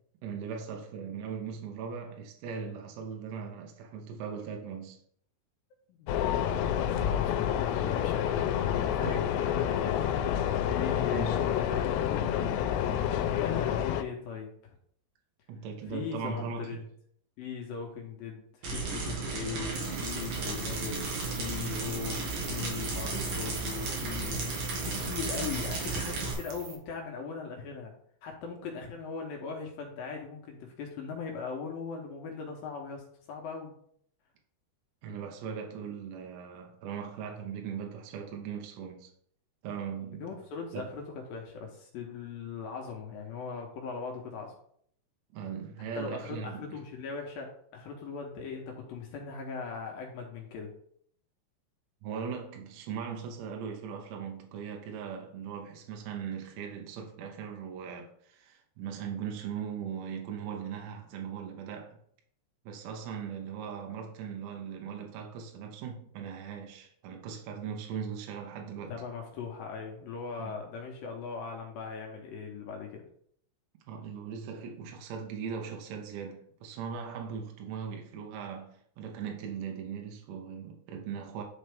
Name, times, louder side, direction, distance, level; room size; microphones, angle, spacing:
voice 1, 0.2-5.0 8.9-9.2 11.1-11.4 15.5-16.8 35.0-39.1 39.6-40.3 40.7-40.9 45.3-46.8 52.0-62.0 62.7-69.0 70.4-70.5 73.9-81.4, right 7 dB, 85° right, 3.1 m, -39 dB
voice 2, 5.9-8.4 8.7-12.0 13.4-14.8 15.9-16.8 17.4-24.4 24.8-27.9 28.2-33.7 40.2-41.0 41.3-44.5 45.9-50.7 68.9-73.0, left 5 dB, 75° left, 2.3 m, -39 dB
sound 1, 6.1-14.0, left 10 dB, 90° left, 2.8 m, -28 dB
sound 2, 18.6-26.3, right 3 dB, 55° right, 2.9 m, -34 dB
sound 3, 19.7-26.8, right 6 dB, 70° right, 3.1 m, -44 dB
11.0 x 4.2 x 3.5 m
omnidirectional pair, 4.9 m